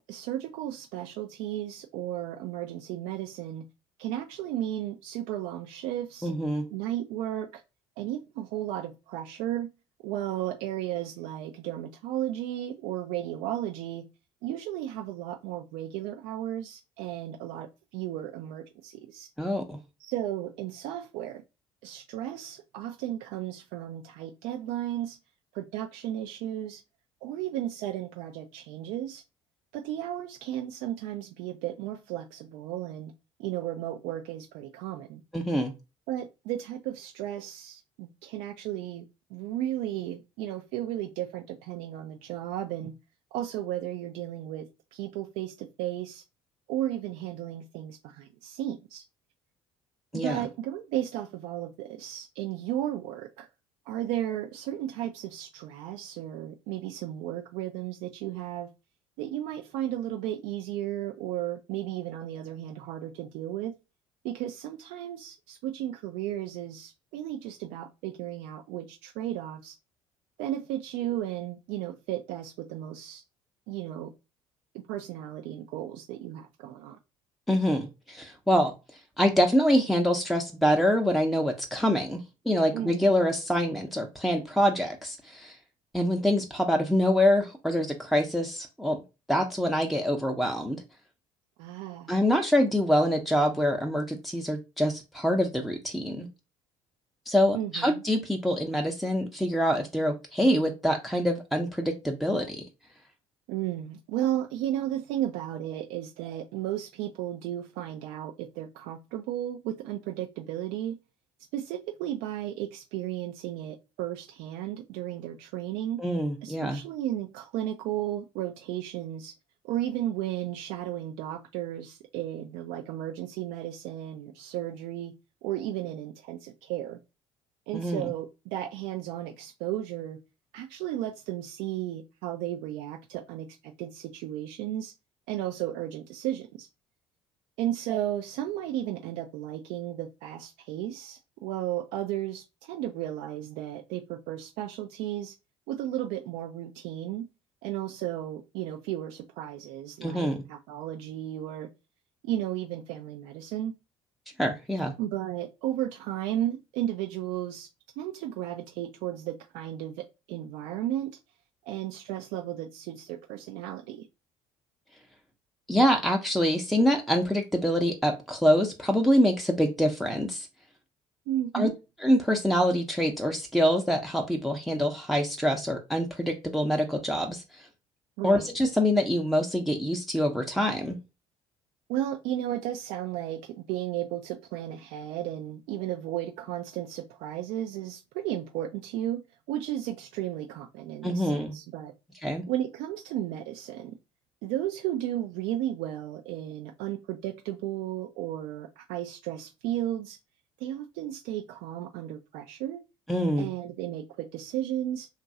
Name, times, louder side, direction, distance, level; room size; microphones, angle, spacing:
voice 1, 0.0-3.6 4.0-6.3 6.7-7.6 8.0-9.7 10.0-14.1 14.4-19.3 20.0-21.4 21.8-25.2 25.5-26.8 27.2-29.2 29.7-33.1 33.4-35.2 36.1-42.9 43.3-46.2 46.7-49.0 50.1-53.5 53.9-58.7 59.2-63.7 64.2-69.8 70.4-73.2 73.7-74.1 74.9-77.0 82.7-83.1 91.6-92.1 97.5-98.0 103.5-111.0 111.5-116.0 116.4-119.3 119.6-125.1 125.4-127.0 127.7-130.2 130.5-134.9 135.3-136.7 137.6-145.3 145.7-147.3 147.6-151.7 152.2-153.7 155.0-157.7 158.0-161.1 161.7-164.1 171.3-171.7 178.2-178.5 181.9-189.2 189.5-191.9 192.5-194.0 194.4-200.2 200.6-202.8 203.4-205.1, right 12 dB, 70° right, 0.4 m, -34 dB
voice 2, 6.2-6.7 19.4-19.8 35.3-35.7 50.1-50.4 77.5-78.7 79.2-85.6 85.9-89.0 89.3-90.8 92.1-96.3 97.3-102.7 116.0-116.8 127.7-128.0 150.0-150.4 154.4-154.9 165.7-170.5 171.5-171.7 172.0-177.7 178.2-181.0 191.0-191.5 192.2-192.4 203.1-203.5, equal, ahead, 0.7 m, -25 dB
2.9 x 2.4 x 2.7 m
hypercardioid pair, 65°, 13 cm